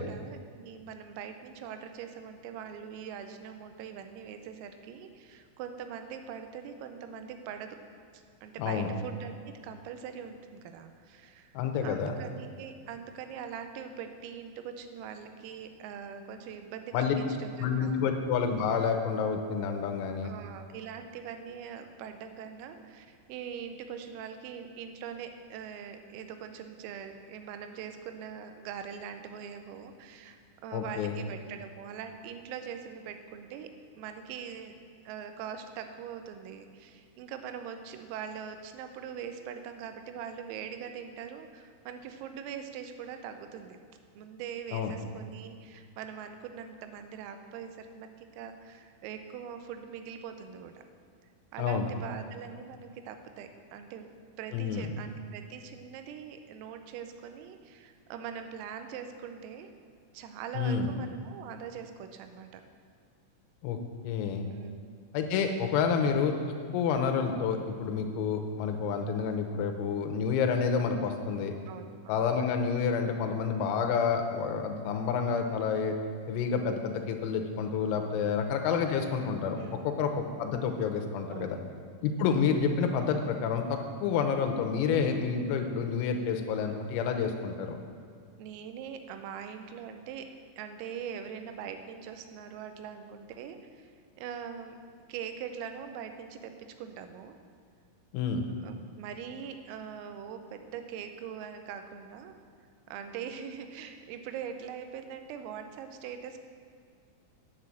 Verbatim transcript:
కూడా ఈ మనం బయట నుంచి ఆర్డర్ చేసామంటే వాళ్ళు ఈ అజినోమోటో ఇవన్నీ వేసేసరికి కొంతమందికి పడతది, కొంతమందికి పడదు. అంటే బయట అవును. ఫుడ్ అంటే ఇది కంపల్సరీ ఉంటుంది కదా! అంతే కదా! అందుకని అందుకని అలాంటివి పెట్టి ఇంటికొచ్చిన వాళ్ళకి ఆహ్, కొంచెం ఇబ్బంది మళ్ళీ, కలిగించడం మళ్ళీ కన్నా ఇంటికొచ్చిన వాళ్ళకి బాగా లేకుండా వచ్చిందనడం గాని. ఆ! ఇలాంటివన్నీ పడడం కన్నా, ఈ ఇంటికొచ్చిన వాళ్ళకి ఇంట్లోనే ఆహ్, ఏదో కొంచెం చ మనం చేసుకున్న గారెలు లాంటివో ఏవో ఆహ్, ఓకే. వాళ్ళకి పెట్టడము. అలా ఇంట్లో చేసింది పెట్టుకుంటే మనకి ఆహ్, కాస్ట్ తక్కువవుతుంది. ఇంకా మనం వచ్చి వాళ్ళు వచ్చినప్పుడు వేసి పెడతాం కాబట్టి వాళ్ళు వేడిగా తింటారు. మనకి ఫుడ్ వేస్టేజ్ కూడా తగ్గుతుంది. ముందే అవును. వేసేసుకొని మనం అనుకున్నంత మంది రాకపోయేసరికి మనకింకా ఎక్కువ ఫుడ్ మిగిలిపోతుంది గూడా. అలాంటి అవును. బాధలన్నీ మనకి తప్పుతాయి. అంటే ప్రతి చి హ్మ్. అంటే ప్రతి చిన్నది నోట్ చేసుకొని ఆహ్, మనం ప్లాన్ చేసుకుంటే చాలా వరకు హ్మ్. మనము ఆదా చేసుకోవచ్చనమాట. ఓకే. హ్మ్. అయితే ఒకవేళ మీరు తక్కువ వనరులతో ఇప్పుడు మీకు మనకు అంతెందుకండి ఇప్పుడు రేపు న్యూ ఇయర్ అనేదే మనకొస్తుంది. అవును. అవును. సాధారణంగా న్యూ ఇయర్ అంటే కొంతమంది బాగా వ సంబరంగా చాలా హెవీగా పెద్ద పెద్ద కేకులు తెచ్చుకుంటూ లేపోతే రకరకాలుగా చేసుకుంటూ ఉంటారు. హ్మ్. ఒక్కొక్కరు ఒక్కొక్క పద్ధతి ఉపయోగిస్తూ ఉంటారు గదా! అవును. ఇప్పుడు మీరు జెప్పిన పద్ధతి ప్రకారం తక్కువ వనరులతో మీరే మీ ఇంట్లో ఇప్పుడు న్యూ ఇయర్ చేసుకోవాలి అనుకుంటే ఎలా జేసుకుంటారు? నేనే ఆహ్, మా ఇంట్లో అంటే, అంటే ఎవరైనా బయట నుంచొస్తున్నారు అట్లా అనుకుంటే ఆహ్, కేక్ ఎట్లానో బయట నుంచి తెప్పించుకుంటాము. హ్మ్. ఆహ్, మరీ ఆహ్, ఓ పెద్ద కేకు అని కాకుండా అంటే ఇప్పుడు ఎట్లా అయిపోయిందంటే వాట్సాప్ స్టేటస్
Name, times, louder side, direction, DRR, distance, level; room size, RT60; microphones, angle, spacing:
voice 1, 0.0-7.8 8.1-11.6 11.8-18.0 20.2-33.7 34.0-34.8 35.1-43.8 44.2-50.8 51.5-54.1 54.4-59.7 60.1-62.6 64.5-64.8 71.7-72.3 78.2-78.3 79.5-79.8 81.3-81.6 88.4-93.9 94.2-94.8 95.1-97.4 98.6-102.3 102.9-106.4, right 7 dB, 90° right, 7 dB, 3.5 m, -42 dB
voice 2, 11.6-12.2 16.9-17.2 17.6-20.3 30.7-31.2 44.7-44.9 51.6-51.9 54.5-54.9 60.6-60.9 63.6-63.8 64.0-64.5 65.1-66.4 66.7-71.5 72.1-76.0 76.3-79.6 79.9-81.6 82.0-87.8 98.1-98.5, left 6 dB, 90° left, 4 dB, 3.6 m, -29 dB
8.6 x 8.3 x 7.5 m, 2.2 s
omnidirectional pair, 5.9 m